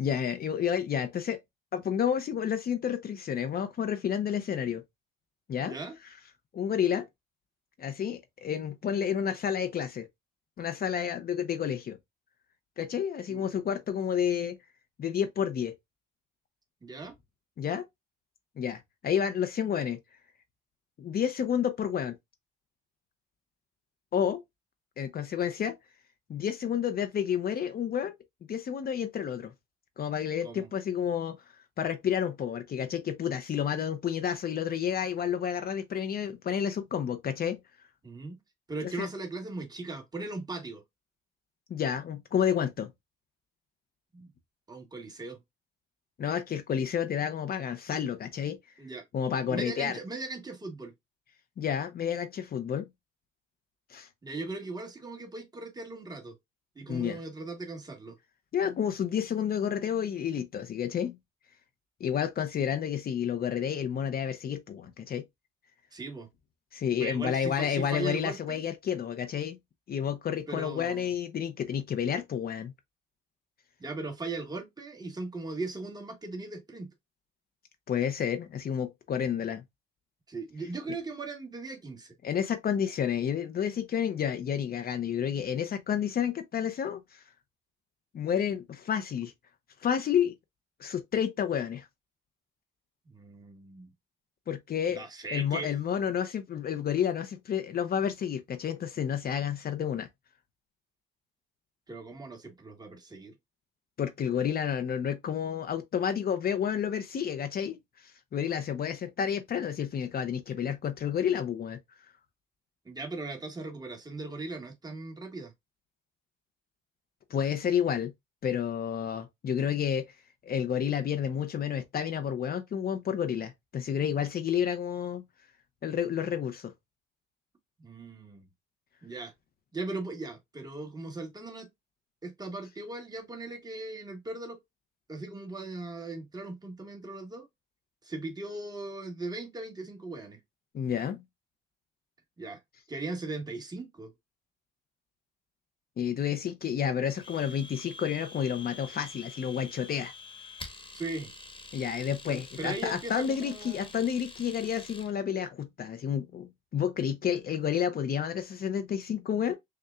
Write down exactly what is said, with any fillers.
Ya, ya, igu igual ya, entonces, ah, pongamos así como las siguientes restricciones, vamos como refinando el escenario, ¿ya? ¿Ya? Un gorila, así, en, ponle en una sala de clase, una sala de, de- de colegio, ¿cachai? Así como su cuarto como de, de diez por diez, ¿Ya? ¿ya? Ya, ahí van los cien hueones, diez segundos por hueón, o, en consecuencia, diez segundos desde que muere un hueón, diez segundos y entre el otro, como para que le dé ¿Cómo? tiempo así como para respirar un poco, porque, ¿cachai? Que puta, si lo mata de un puñetazo y el otro llega, igual lo puede agarrar desprevenido y ponerle sus combos, ¿cachai? Ujú. Pero es que una Entonces, sala de clase es muy chica. Ponele un patio ya, un- ¿cómo de cuánto? o un coliseo. No, es que el coliseo te da como para cansarlo, ¿cachai? Ya. Como para Media cancha, corretear. media cancha de fútbol. Ya, media cancha de fútbol. Ya, yo creo que igual así como que podéis corretearlo un rato. Y como Ya. tratar de cansarlo. Ya, como sus diez segundos de correteo y, y listo, así, ¿cachai? Igual considerando que si lo correteas, el mono te va a perseguir, pues, weón, ¿cachai? Sí, pues. Sí, Pero en igual bola, si, igual, fa- si igual el falla el gorila se puede golpe, quedar quieto, ¿cachai? Y vos corrís con los weones pero. y tenéis que, tenéis que pelear, pues, weón. Ya, pero falla el golpe y son como diez segundos más que tenéis de sprint. Puede ser, así como corriéndola. Sí. Yo, yo creo que mueren de diez a quince. En esas condiciones, y tú decís que mueren, ya, ya ni cagando. Yo creo que en esas condiciones que establecemos, mueren fácil. Fácil sus treinta hueones. Mm, no Porque el, sé, mo- el ¿qué? mono no siempre, el gorila no siempre los va a perseguir, ¿cachai? Entonces no se va a cansar de una. Pero ¿cómo no siempre los va a perseguir? Porque el gorila no, no, no es como automático, ve hueón, lo persigue, ¿cachai? El gorila se puede sentar y esperando, si al fin y al cabo tenéis que pelear contra el gorila, pues weón. Ya, pero la tasa de recuperación del gorila no es tan rápida. Puede ser igual, pero yo creo que el gorila pierde mucho menos estamina por hueón que un hueón por gorila. Entonces yo creo que igual se equilibra como el re- los recursos. Mm, ya, ya, pero pues ya, pero como saltándonos esta parte igual, ya ponele que en el peor de los, así como para entrar un punto medio entre los dos, se pitió de veinte a veinticinco weones. Ya. Ya, querían setenta y cinco. Y tú decís que ya, pero eso es como los veinticinco coreanos como que los mató fácil, así los guanchotea. Sí, Ya, y después, pero ahí ¿hasta, hasta empieza dónde crees que, como. hasta dónde crees que llegaría así como la pelea justa? Así como- ¿vos creís que el, el gorila podría matar a esos setenta y cinco weón?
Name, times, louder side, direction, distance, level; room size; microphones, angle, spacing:
voice 1, 0.0-1.4 1.7-4.8 5.5-5.7 6.5-7.0 7.8-10.1 10.6-12.0 12.8-14.6 15.0-15.7 17.6-17.8 18.6-20.0 21.0-22.1 24.1-24.4 25.0-25.7 26.3-28.1 28.5-29.5 30.0-37.6 39.0-39.1 41.7-42.9 46.2-48.6 49.1-50.0 51.6-52.9 53.9-54.1 56.9-57.2 58.5-61.2 62.0-65.2 66.7-69.6 69.9-72.7 77.9-79.6 82.2-87.2 88.1-89.3 89.8-90.3 90.8-91.9 94.5-95.0 95.3-100.1 104.0-111.8 117.3-118.1 118.4-120.0 120.4-125.2 125.8-126.7 140.7-141.2 146.0-150.1 151.7-159.5, left 8 dB, 50° left, 0.6 m, -30 dB
voice 2, 5.6-5.9 13.3-13.5 16.8-17.1 30.4-30.7 38.0-38.4 38.7-40.8 44.1-44.3 44.7-45.4 48.8-49.0 49.5-50.9 54.2-56.4 56.7-58.1 65.9-66.3 67.0-68.6 70.5-71.1 73.8-76.9 80.3-82.1 93.0-93.9 94.9-95.8 101.9-103.3 112.8-115.5 127.8-128.5 129.0-129.3 129.7-131.7 132.2-134.6 135.1-137.5 138.0-140.4 142.4-142.6 142.9-144.1 150.9-151.3 152.3-153.9, right 2 dB, 20° right, 1.4 m, -38 dB
Domestic sounds home sounds, 147.2-155.1, left 3 dB, 25° left, 1.2 m, -47 dB
6.5 x 2.2 x 2.3 m
cardioid pair, 90°, 20 cm